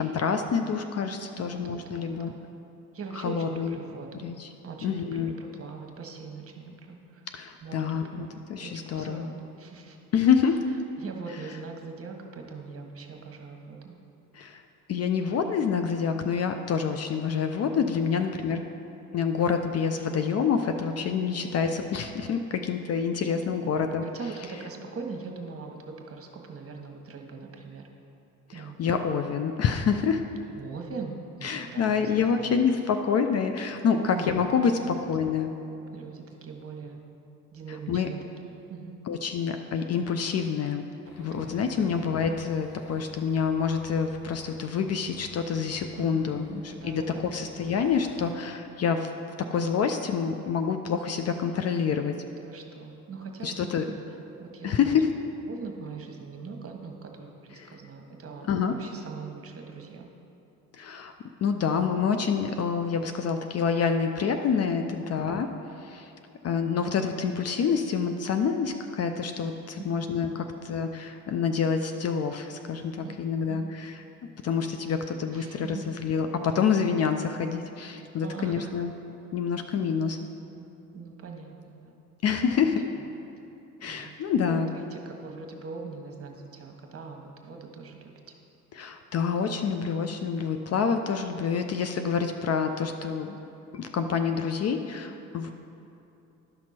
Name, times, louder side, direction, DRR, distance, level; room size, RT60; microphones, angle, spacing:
voice 1, 0.0-2.3 3.1-3.8 4.2-4.5 4.8-5.3 7.3-9.3 10.1-10.6 14.4-14.6 14.9-18.6 19.1-24.1 28.5-30.3 31.4-35.5 37.9-38.1 39.1-40.9 41.2-47.0 47.3-49.1 49.5-52.1 53.4-53.8 54.6-55.1 57.6-57.7 58.5-58.7 60.7-61.1 61.4-65.5 65.9-66.1 66.4-73.9 74.4-78.9 79.3-80.2 82.2-82.8 83.8-84.7 88.8-93.4 93.7-95.5, left 6 dB, 35° left, 6 dB, 0.5 m, -27 dB
voice 2, 1.9-2.5 2.9-4.3 4.6-7.3 7.6-8.3 8.6-10.0 11.0-14.0 21.3-21.4 23.6-23.8 24.0-27.9 28.5-28.8 30.6-32.6 34.0-34.3 34.7-35.0 35.9-37.0 37.5-38.2 38.7-39.0 41.2-42.0 45.9-47.4 52.4-55.0 55.5-60.1 64.8-65.5 69.9-70.4 73.0-73.1 73.5-73.6 75.3-75.9 78.2-78.8 80.5-82.0 82.4-82.7 83.0-83.1 83.9-84.1 84.5-88.1, right 4 dB, 35° right, 2 dB, 1.3 m, -41 dB
sound 1, 41.0-48.3, left 3 dB, 85° left, 0.9 m, -51 dB
11.0 x 5.9 x 4.3 m, 2.9 s
hypercardioid pair, 55°, 42 cm